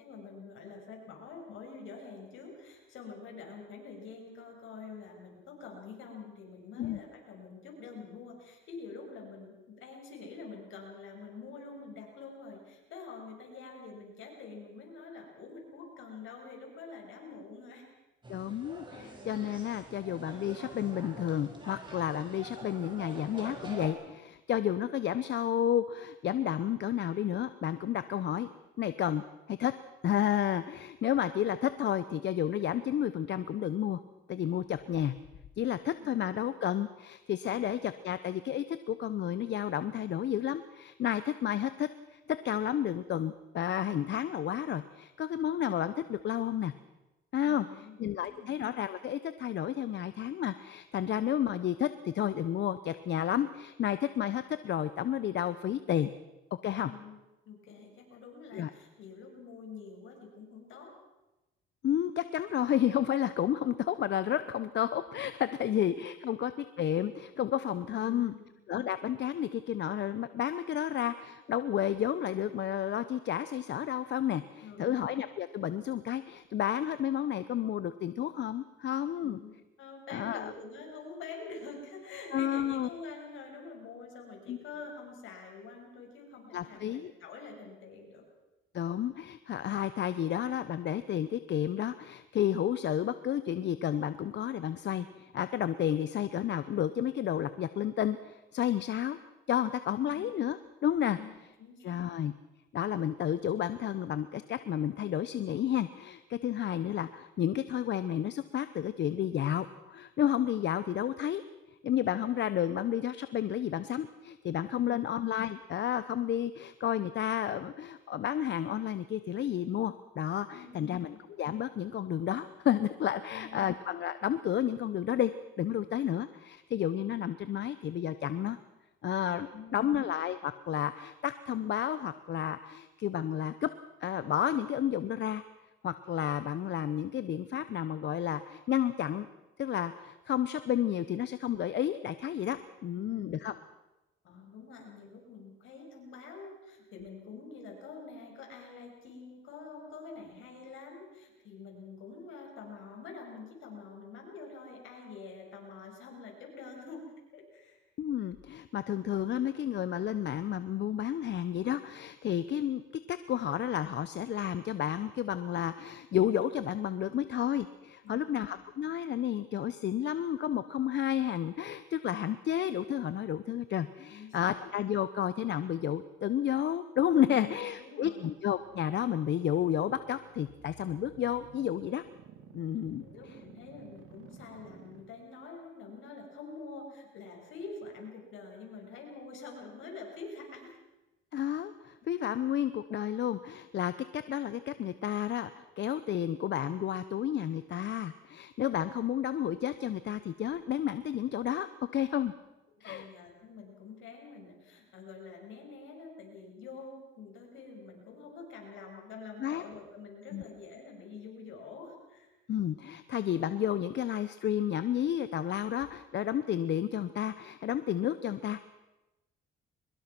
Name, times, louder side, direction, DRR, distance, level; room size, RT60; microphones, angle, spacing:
voice 1, 0.0-17.9 36.0-36.1 47.4-48.6 56.8-57.2 57.4-60.9 67.9-68.5 74.6-75.0 79.2-79.5 79.8-88.3 98.8-98.9 99.9-100.3 101.1-102.1 114.8-115.1 120.5-121.2 123.3-123.7 129.5-130.1 142.9-143.5 144.2-157.8 168.0-168.6 174.1-174.6 177.2-178.3 182.5-182.6 183.0-190.8 202.8-212.3, left 4 dB, 80° left, 1 dB, 6.5 m, -47 dB
sound 1, 18.2-23.9, right 2 dB, 25° right, 6.1 m, -46 dB
voice 2, 18.3-28.5 28.8-29.2 29.5-29.7 30.0-34.0 34.3-35.1 35.6-46.7 47.3-56.1 56.6-56.9 58.5-58.7 61.8-68.3 68.7-79.4 80.1-80.5 82.3-82.9 84.5-84.6 86.5-87.1 88.7-99.2 99.5-101.2 101.8-102.3 102.7-111.4 111.8-125.3 125.6-128.6 129.0-133.7 134.0-135.4 135.8-139.3 139.6-143.5 158.0-162.8 163.1-182.0 182.5-183.0 191.3-201.7 201.9-202.3 202.8-203.1 209.4-209.6 210.3-210.4 212.5-218.6, left 10 dB, 60° left, 13 dB, 0.9 m, -31 dB
sound 2, 178.6-185.5, right 7 dB, 85° right, 2.9 m, -55 dB
22.5 x 22.0 x 6.1 m, 1.0 s
cardioid pair, 90°, 20 cm